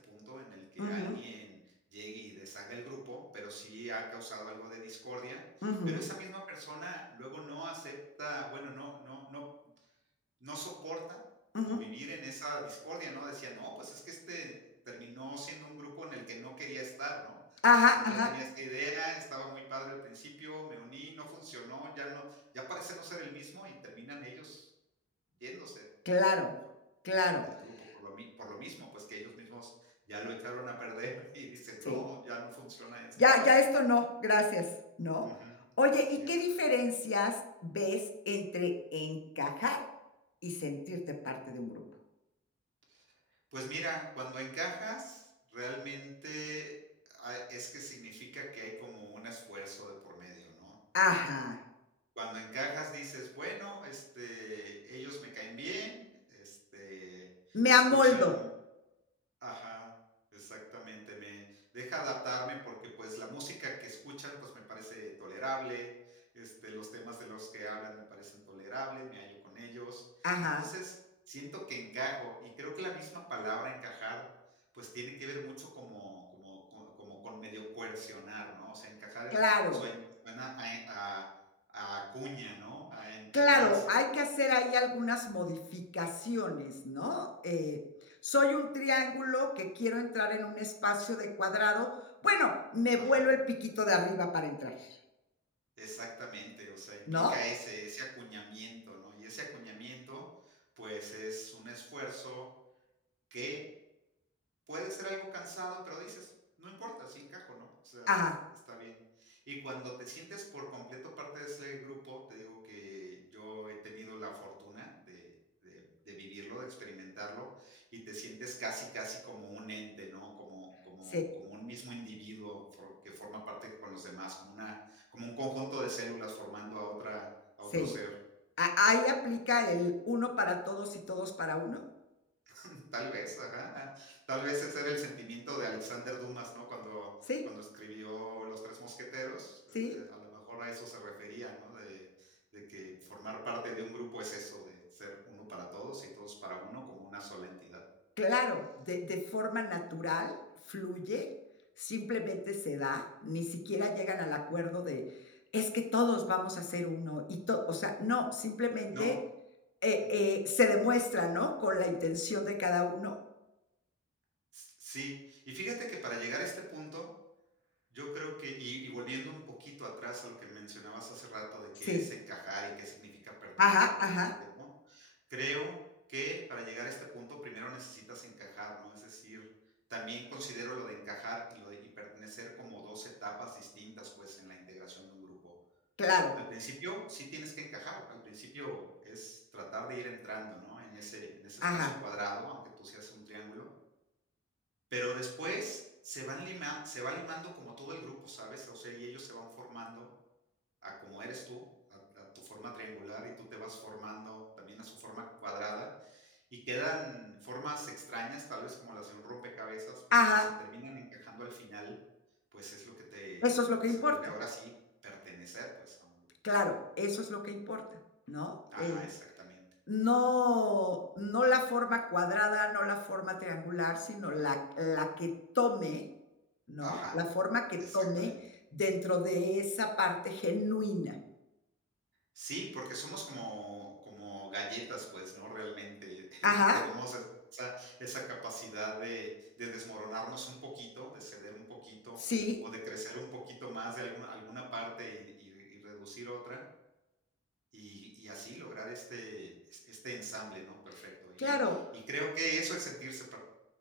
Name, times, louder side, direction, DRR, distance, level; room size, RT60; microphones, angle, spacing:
voice 1, 0.0-1.6 1.9-9.4 10.4-11.2 11.5-17.6 18.0-24.7 25.4-25.9 27.4-33.5 35.2-35.6 36.1-36.3 42.9-43.0 43.5-46.7 47.2-50.7 52.2-58.5 59.4-59.9 60.3-70.9 71.3-74.2 74.7-79.3 79.7-80.0 80.2-81.2 81.7-83.9 92.9-93.3 95.8-102.5 103.3-103.7 104.7-106.3 106.6-108.2 108.7-115.3 115.6-115.8 116.0-127.3 127.6-128.1 132.5-147.8 158.9-159.1 160.1-160.2 164.5-167.1 167.9-174.3 174.5-179.5 179.9-185.5 186.5-193.7 194.9-200.1 200.8-201.6 201.9-206.4 206.7-210.0 210.4-211.9 212.5-213.5 213.9-214.7 215.0-216.2 218.7-219.6 226.8-227.2 227.8-228.4 232.4-237.2 237.5-242.2 242.6-246.6 247.7-253.4, right 2 dB, 70° right, -2 dB, 2.3 m, -43 dB
voice 2, 0.8-1.2 5.6-6.0 11.5-11.8 17.6-18.3 26.1-26.5 27.0-27.4 31.8-32.0 33.2-34.7 35.0-35.3 35.8-37.4 37.6-39.8 40.4-41.0 41.2-41.7 50.9-51.6 57.5-58.3 70.2-70.6 79.3-79.8 83.3-87.8 88.2-91.9 92.2-94.7 97.1-97.3 108.1-108.4 121.1-121.2 127.7-127.9 128.6-131.8 137.3-137.4 139.7-140.0 148.2-150.3 150.7-151.3 151.8-155.0 155.5-157.2 157.5-159.2 159.8-163.2 171.9-172.0 173.6-174.3 186.0-186.3 191.6-191.9 210.1-210.5 213.4-214.2 216.4-217.8 218.3-219.0 219.9-226.0 226.7-228.3 228.7-231.1 236.4-236.8 242.2-242.6 251.4-251.8, left 3 dB, 70° left, 6 dB, 1.0 m, -30 dB
6.8 x 5.8 x 4.5 m, 0.90 s
head